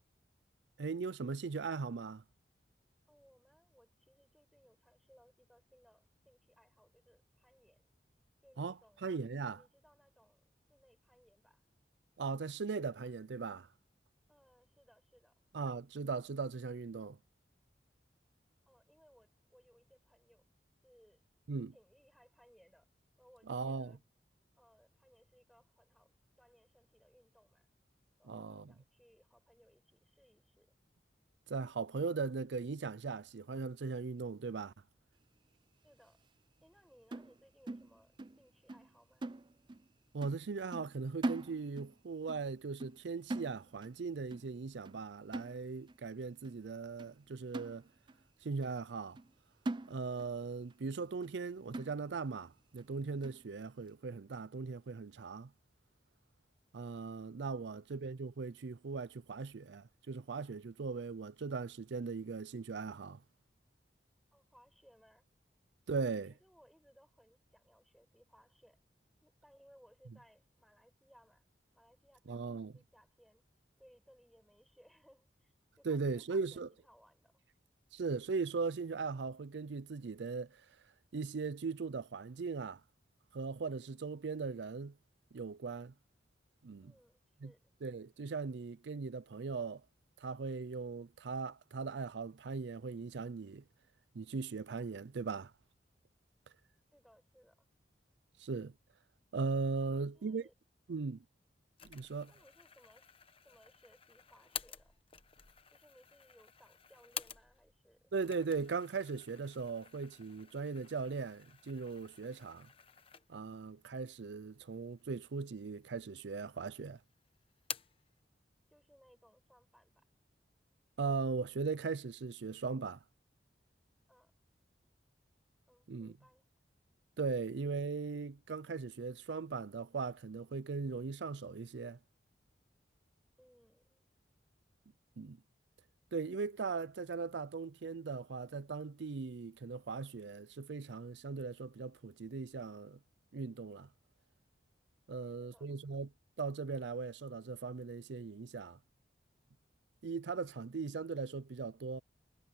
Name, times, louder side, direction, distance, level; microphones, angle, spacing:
voice 1, 0.8-2.2 8.6-9.6 12.2-13.7 15.5-17.2 21.5-21.7 23.5-23.9 28.2-28.7 31.5-34.7 40.1-47.9 48.4-49.2 49.9-55.5 56.7-63.2 65.9-66.3 72.3-72.7 75.8-76.7 77.9-80.7 81.1-82.8 83.3-85.0 85.3-85.9 86.6-86.9 87.4-87.5 87.8-89.8 90.2-93.6 94.1-95.5 98.4-98.7 99.3-100.4 100.9-101.2 101.8-102.3 108.1-112.7 113.3-117.0 121.0-123.0 125.9-126.2 127.2-132.0 135.2-135.4 136.1-143.0 143.3-143.9 145.1-146.1 146.4-148.8 150.0-152.0, right 4 dB, 80° right, 0.5 m, -39 dB
voice 2, 3.1-7.9 8.4-9.1 9.5-10.4 10.7-11.7 14.3-15.3 18.7-20.4 20.8-21.2 21.7-22.9 23.2-24.0 24.6-27.7 28.2-30.7 35.8-36.2 36.6-39.3 64.3-65.2 66.0-68.8 69.2-71.4 71.7-73.4 73.8-77.4 86.8-87.7 96.9-97.7 99.8-100.5 102.3-103.1 103.4-105.0 105.7-108.1 118.7-120.1 124.1-124.3 125.7-126.4 133.4-134.0 145.1-145.7, equal, ahead, 6.2 m, -66 dB
sound 1, 37.1-38.4 38.7-38.9 39.2-39.9 40.2-40.4 40.7-42.0 42.3-42.5 42.8-43.0 43.3-44.0 44.3-44.5 44.8-45.0 45.3-46.0 46.4-46.6 47.0-47.1 47.5-48.2 48.6-48.7 49.2-49.3 49.6-50.4 50.7-50.8 51.2-51.4 51.7-52.3 52.8-52.9 53.2-53.5, right 2 dB, 25° right, 0.4 m, -42 dB
sound 2, 101.8-107.8 108.1-113.6 114.0-114.1 114.9-115.6 115.9-116.7 117.0-118.1, left 8 dB, 30° left, 1.0 m, -50 dB
head